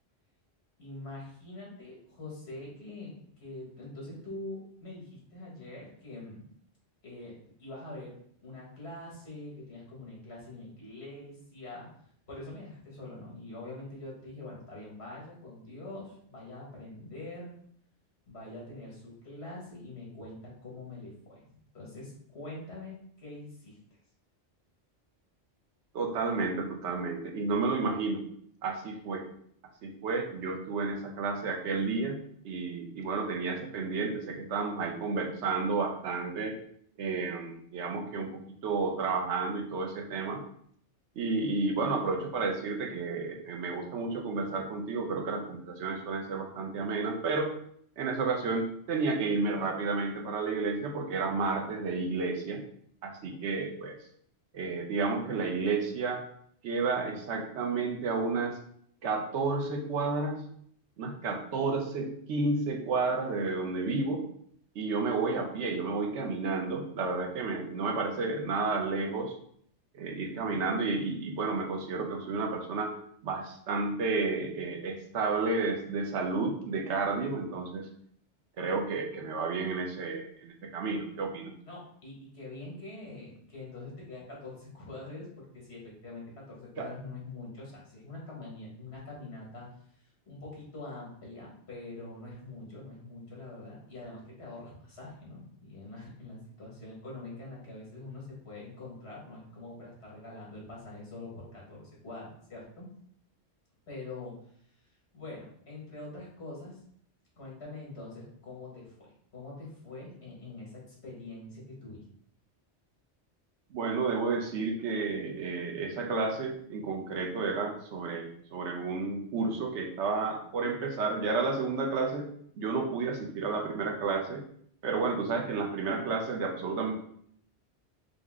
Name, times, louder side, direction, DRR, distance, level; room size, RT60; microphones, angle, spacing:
voice 1, 0.8-6.4 7.0-8.1 8.4-11.9 12.3-17.5 18.3-21.5 21.7-23.8 81.6-89.7 90.0-102.9 103.9-104.3 105.1-106.8 107.4-109.1 109.3-112.0, left 2 dB, 65° left, -3 dB, 1.8 m, -44 dB
voice 2, 25.9-28.2 28.6-29.2 29.8-32.2 32.4-36.5 37.0-40.4 41.2-47.5 48.0-52.6 53.0-53.9 54.5-56.2 56.6-58.6 59.0-60.4 61.0-64.2 64.7-69.4 69.9-72.9 73.2-77.9 78.6-81.5 86.8-86.9 113.7-122.3 122.6-124.4 124.8-127.0, right 4 dB, 80° right, 2 dB, 1.0 m, -31 dB
5.3 x 2.1 x 3.5 m, 0.65 s
omnidirectional pair, 1.2 m